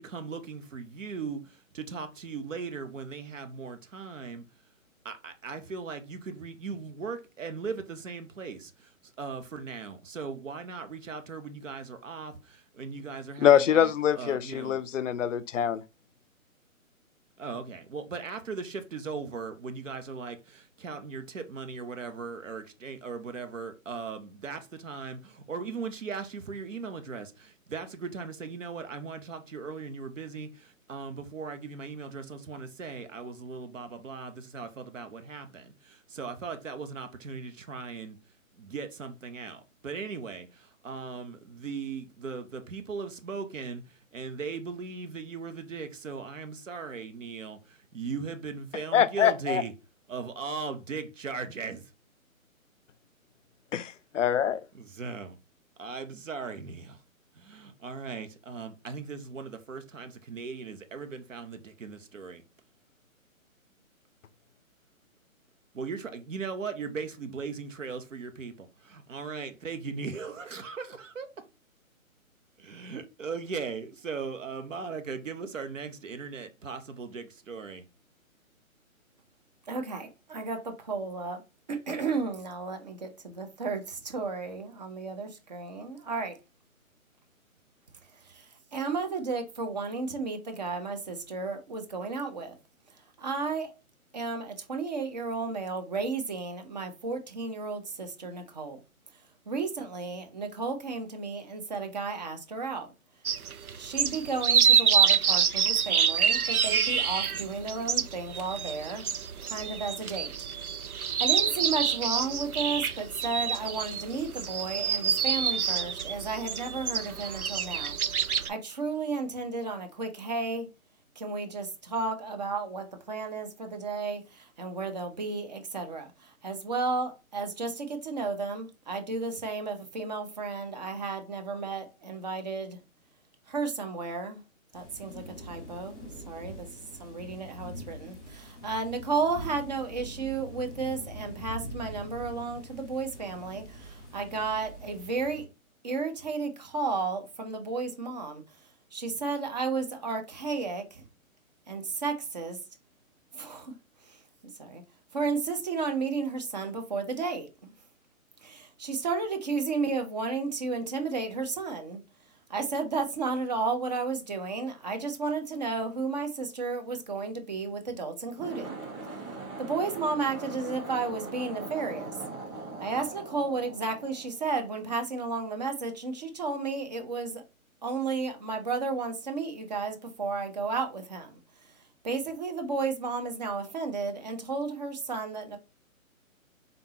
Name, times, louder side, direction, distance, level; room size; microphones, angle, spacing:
voice 1, 0.0-1.4 1.7-4.5 5.0-8.7 9.2-13.9 14.2-14.8 17.4-38.2 38.6-43.8 44.1-49.7 50.1-51.9 54.7-55.4 55.8-57.0 57.4-62.4 65.7-71.3 72.7-77.8, right 5 dB, 60° right, 1.0 m, -38 dB
voice 2, 13.4-15.8 48.9-49.6 53.7-54.6, left 9 dB, 60° left, 0.5 m, -24 dB
voice 3, 79.7-81.4 81.7-86.4 88.3-88.4 88.7-92.6 93.2-93.7 94.1-98.8 99.5-102.9 103.8-109.0 109.4-110.3 111.2-118.0 118.3-120.7 121.2-132.8 133.5-134.4 134.7-136.7 137.0-145.4 145.8-148.4 148.9-151.0 151.7-152.6 153.3-153.7 154.6-154.8 155.1-157.7 158.4-162.0 162.5-168.7 169.6-172.2 172.8-177.4 177.8-181.3 182.0-185.6, right 4 dB, 30° right, 0.7 m, -33 dB
sound 1, 103.3-118.5, right 7 dB, 85° right, 0.6 m, -27 dB
sound 2, 134.7-145.4, equal, 10° left, 1.1 m, -43 dB
sound 3, 168.3-174.8, right 3 dB, 10° right, 1.7 m, -41 dB
3.9 x 3.5 x 2.9 m
figure-of-eight pair, 145°, 42 cm